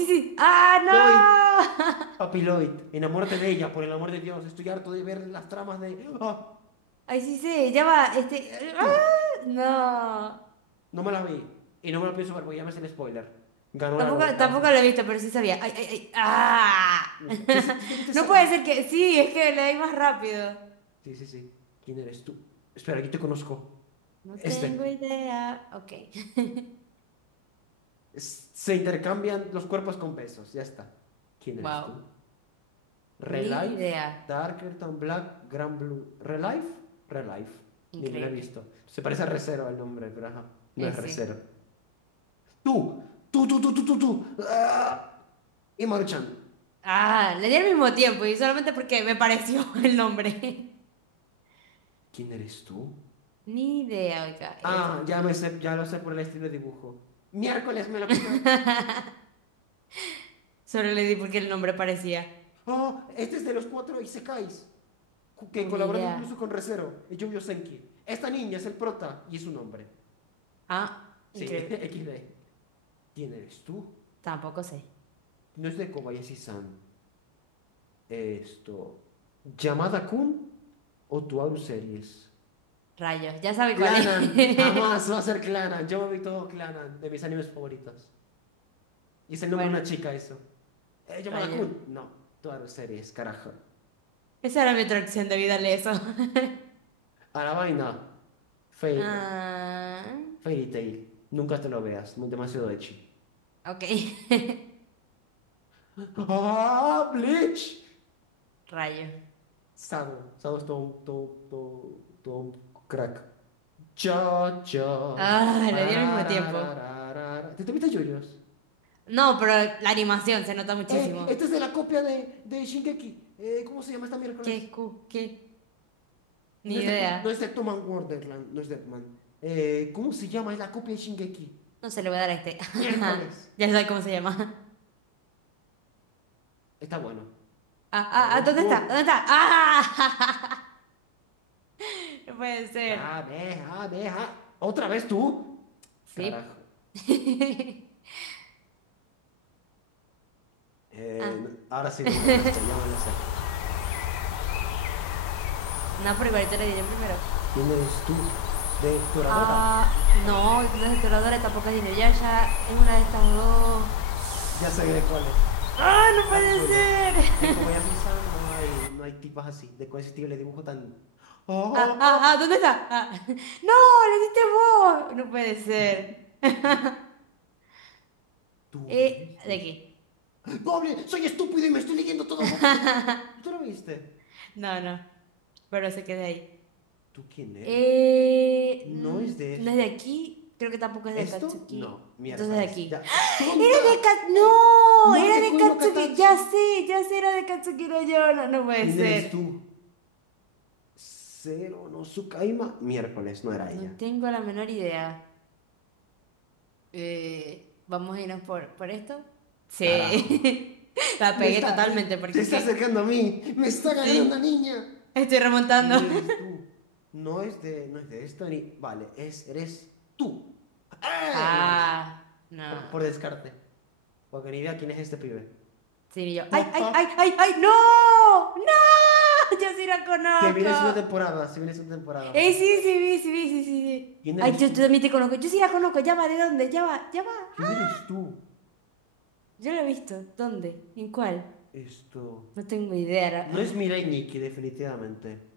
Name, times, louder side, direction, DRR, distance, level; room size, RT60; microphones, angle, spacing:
voice 1, 0.0-2.0 3.3-3.4 7.1-10.4 14.0-20.6 24.2-26.5 31.6-31.9 33.3-34.1 37.9-38.3 40.8-41.2 46.8-50.5 53.5-54.8 58.1-59.0 59.9-60.3 60.7-62.3 65.6-66.2 70.7-70.9 71.3-71.7 74.3-74.8 83.0-84.7 89.5-89.8 91.3-91.6 94.4-96.5 99.0-100.4 103.6-104.4 108.7-109.2 115.2-116.7 119.1-121.3 124.4-125.3 126.6-127.2 131.8-133.2 133.6-134.5 137.9-140.6 141.8-143.1 146.2-146.3 146.9-147.6 148.1-148.4 151.2-151.4 152.0-152.5 156.0-157.2 159.2-163.9 164.2-164.6 165.8-167.6 171.7-176.0 176.4-176.9 177.8-177.9 178.9-179.1 179.4-179.7 182.4-183.2 184.3-185.0 185.7-186.4 187.6-190.3 190.6-191.4 191.7-191.9 192.3-199.2 203.7-205.2 206.9-207.6 207.9-209.2 209.7-210.5 211.0-212.6 214.0-214.3 215.2-216.4 221.3-222.1 222.5-222.9 226.2-230.9 232.3-234.0 234.4-238.0 239.6-241.4 242.6-243.7, right 9 dB, 70° right, 11 dB, 1.1 m, -23 dB
voice 2, 0.9-1.2 2.2-6.4 8.5-8.9 10.9-11.5 11.8-13.3 13.7-14.5 17.2-18.4 21.0-21.4 21.9-22.3 22.8-23.6 24.4-24.7 28.1-30.7 31.4-32.0 33.2-33.9 34.3-36.7 37.1-37.5 38.0-38.6 38.9-40.4 40.8-41.4 42.6-43.0 43.3-45.0 45.8-46.3 52.1-52.9 54.6-56.9 57.3-58.4 62.7-64.6 65.4-67.8 68.1-69.8 71.4-72.2 73.2-73.9 75.6-76.7 78.1-78.9 79.4-80.4 81.1-82.2 83.8-87.8 89.3-90.4 91.1-92.1 92.4-93.5 97.3-98.0 98.8-99.2 100.4-101.0 101.3-103.0 106.0-107.7 109.8-112.0 112.2-112.5 112.9-113.2 114.0-115.4 115.7-118.3 120.9-123.1 123.4-124.5 126.7-129.1 129.4-131.5 132.7-133.4 136.9-137.2 138.2-138.8 142.9-144.3 144.6-145.4 146.2-146.6 150.9-153.1 157.5-158.3 158.8-159.6 160.0-160.4 164.5-165.5 166.3-166.9 167.4-170.9 171.2-172.2 175.9-176.0 178.7-179.3 180.4-183.1 183.4-184.0 187.1-187.8 188.8-189.7 191.1-193.0 193.4-193.9 194.3-194.5 195.0-196.3 198.8-199.5 201.0-203.9 209.8-210.4 211.3-212.0 212.3-214.9 215.8-216.6 217.1-219.8 220.2-220.4 221.0-221.8 222.7-223.4 224.3-225.4 226.5-227.0 230.4-232.4 232.7-232.8 234.2-234.8 237.6-238.3 241.7-242.4 243.4-245.4, left 6 dB, 60° left, 9 dB, 1.2 m, -30 dB
sound 1, 152.1-168.9, left 10 dB, 75° left, 1.0 m, -24 dB
11.0 x 10.5 x 5.0 m, 0.75 s
omnidirectional pair, 2.3 m